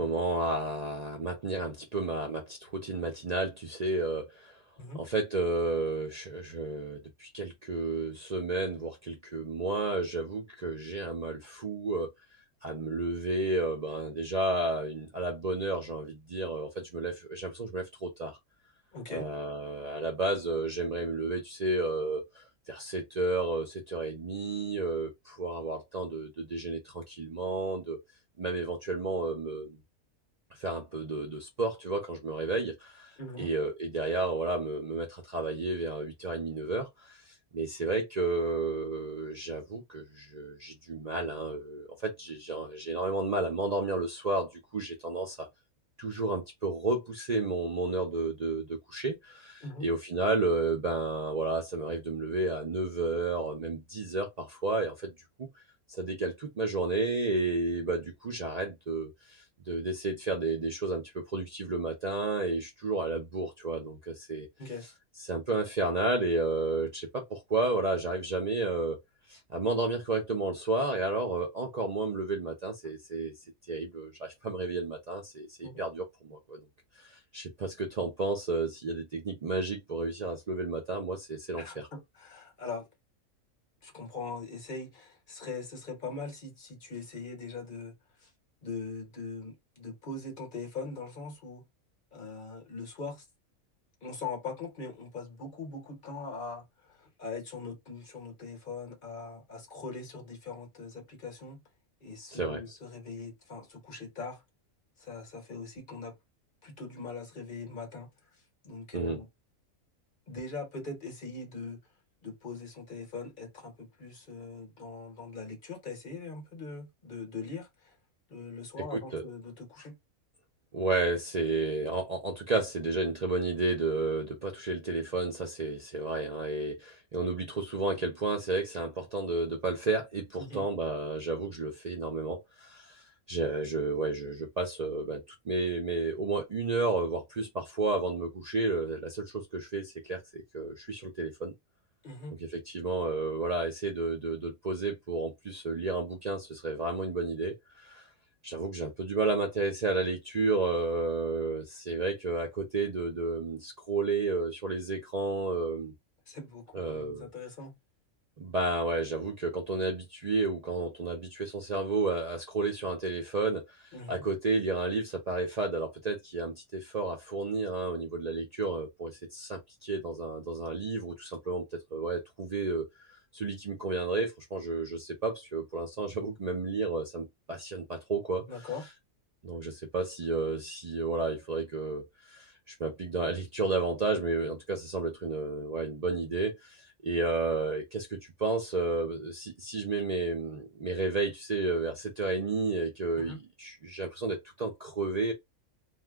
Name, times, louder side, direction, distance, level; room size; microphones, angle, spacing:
voice 1, 0.0-4.6 4.9-12.1 12.6-18.4 19.1-28.0 28.4-29.8 30.5-45.5 46.0-55.5 55.9-64.5 65.3-69.0 69.3-73.3 73.7-76.6 77.0-81.9 102.3-102.6 108.9-109.2 118.9-119.2 120.7-141.5 142.4-148.0 148.4-155.9 156.7-157.3 158.4-171.6 171.9-172.9 173.3-178.4 179.4-195.3, right 3 dB, 70° right, 0.3 m, -32 dB
voice 2, 18.9-19.3 33.2-33.5 49.6-49.9 64.6-64.9 75.6-75.8 81.6-82.9 83.8-87.9 88.6-91.7 92.1-93.2 94.0-96.6 97.0-101.6 102.0-104.4 105.0-106.1 106.6-108.1 108.6-109.3 110.3-111.8 112.2-117.7 118.3-120.0 130.4-130.6 142.0-142.4 156.3-157.7 163.9-164.2 178.5-178.8 193.2-193.4, left 4 dB, 40° left, 1.1 m, -41 dB
2.6 x 2.1 x 3.4 m
omnidirectional pair, 1.5 m